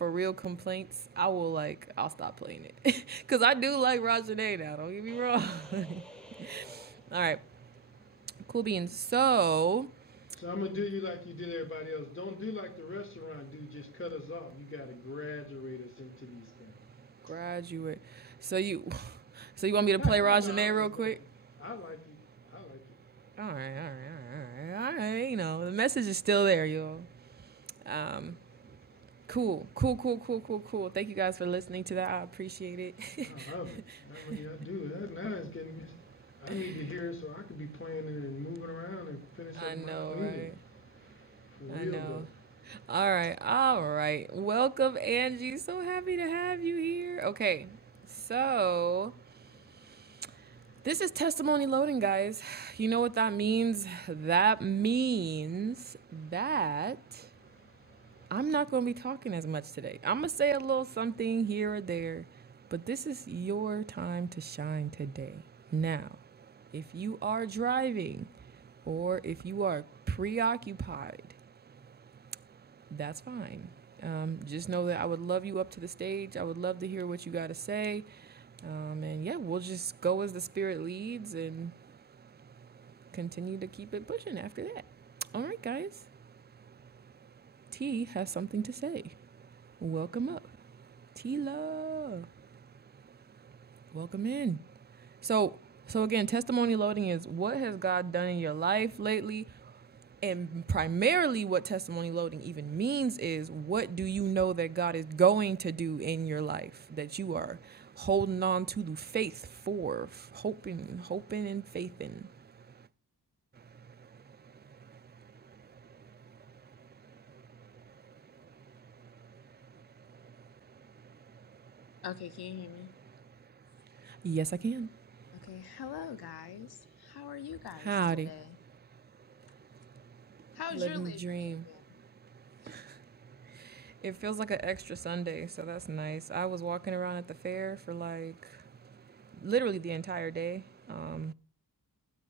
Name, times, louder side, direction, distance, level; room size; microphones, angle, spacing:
voice 1, 0.0-6.0 6.4-7.7 8.3-10.4 16.9-21.5 22.6-22.7 23.3-28.8 29.2-33.5 34.1-34.4 36.4-36.7 39.5-40.5 40.9-41.3 41.7-42.3 42.6-57.3 58.2-112.9 113.6-122.0 123.8-125.5 127.8-128.3 128.9-129.0 129.5-131.7 132.3-141.3, right 6 dB, 25° right, 0.5 m, -33 dB
sound 1, 5.1-7.7, left 1 dB, ahead, 1.2 m, -52 dB
voice 2, 7.9-8.6 10.3-16.9 17.3-17.4 20.0-21.1 21.6-22.2 22.5-22.8 28.1-28.6 28.9-29.0 32.9-43.0 48.0-48.3 49.5-50.9 56.1-56.4 57.4-58.3, left 2 dB, 35° left, 2.1 m, -41 dB
voice 3, 122.0-122.9 125.3-128.6 130.5-132.0 132.6-133.0, left 9 dB, 80° left, 0.6 m, -43 dB
17.0 x 13.5 x 2.4 m
wide cardioid pair, 80°, 38 cm